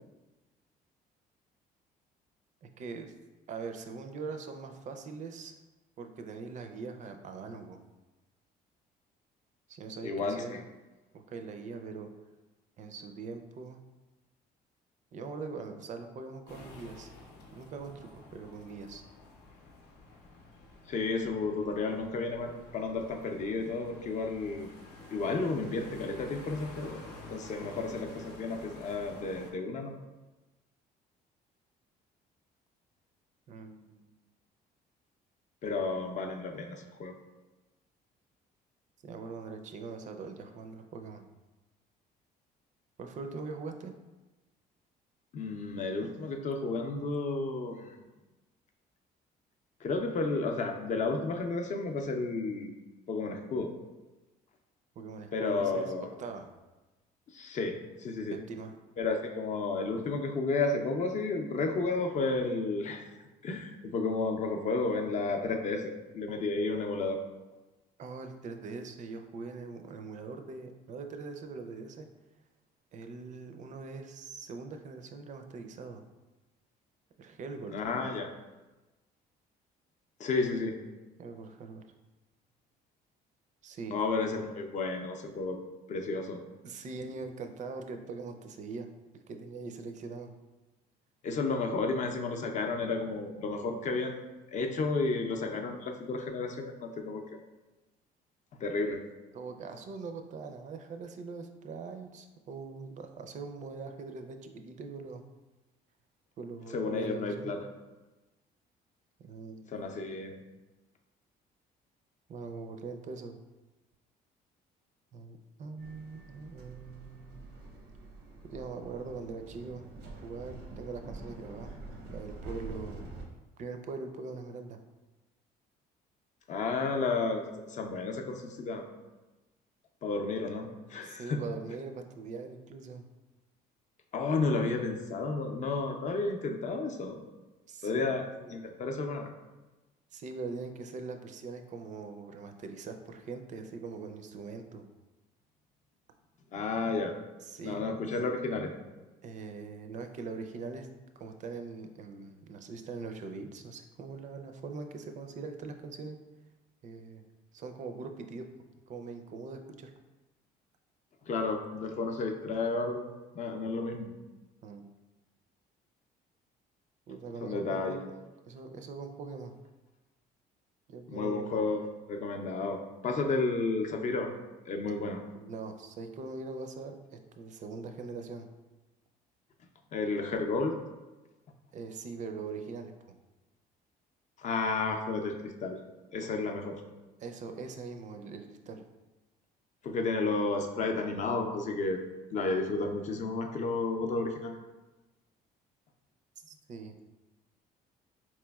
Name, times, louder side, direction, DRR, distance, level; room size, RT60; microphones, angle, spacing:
voice 1, 2.6-3.1 3.5-5.5 6.0-7.8 9.7-10.6 11.1-12.1 12.8-13.8 15.1-17.1 17.5-19.0 27.6-28.3 33.5-34.1 39.0-41.3 43.0-43.9 55.0-55.9 56.2-56.5 58.3-58.8 68.0-72.1 72.9-76.1 77.2-78.1 81.2-81.8 83.6-84.0 86.6-88.9 89.3-90.3 99.3-105.2 106.4-107.6 109.2-109.7 112.3-113.4 115.1-117.4 118.4-121.7 122.1-123.0 123.6-124.8 131.0-133.0 137.7-138.1 138.4-138.5 140.1-144.9 147.4-147.8 149.2-150.9 151.2-156.2 156.8-157.2 157.5-158.5 158.9-159.9 164.6-164.8 167.1-168.1 168.4-169.5 170.9-171.6 174.9-175.0 175.3-178.5 181.7-183.2 186.2-186.3 187.2-188.8 196.5-197.0, right 4 dB, 45° right, 6 dB, 0.4 m, -42 dB
voice 2, 10.0-10.6 20.9-24.7 25.1-27.0 27.3-30.0 35.6-37.2 45.3-48.0 49.8-52.7 53.1-53.7 55.3-56.1 57.3-58.4 59.0-63.1 63.4-65.8 66.1-67.2 77.7-78.3 80.2-80.7 83.9-85.6 85.9-86.4 91.2-97.2 98.6-99.0 106.7-107.6 109.7-110.3 126.5-128.8 130.0-131.4 134.1-137.2 137.8-139.3 146.5-147.1 147.6-148.7 161.3-163.1 163.3-164.1 167.4-168.0 171.1-174.3 174.7-175.2 179.9-180.7 184.4-185.8 186.1-186.8 189.8-192.0 192.3-194.6, left 3 dB, 45° left, 4 dB, 0.5 m, -32 dB
sound 1, 16.5-29.5, left 2 dB, 85° left, 0.7 m, -50 dB
sound 2, 115.8-123.3, right 2 dB, 90° right, 0.7 m, -46 dB
4.1 x 3.0 x 2.3 m, 1.1 s
cardioid pair, 110°, 17 cm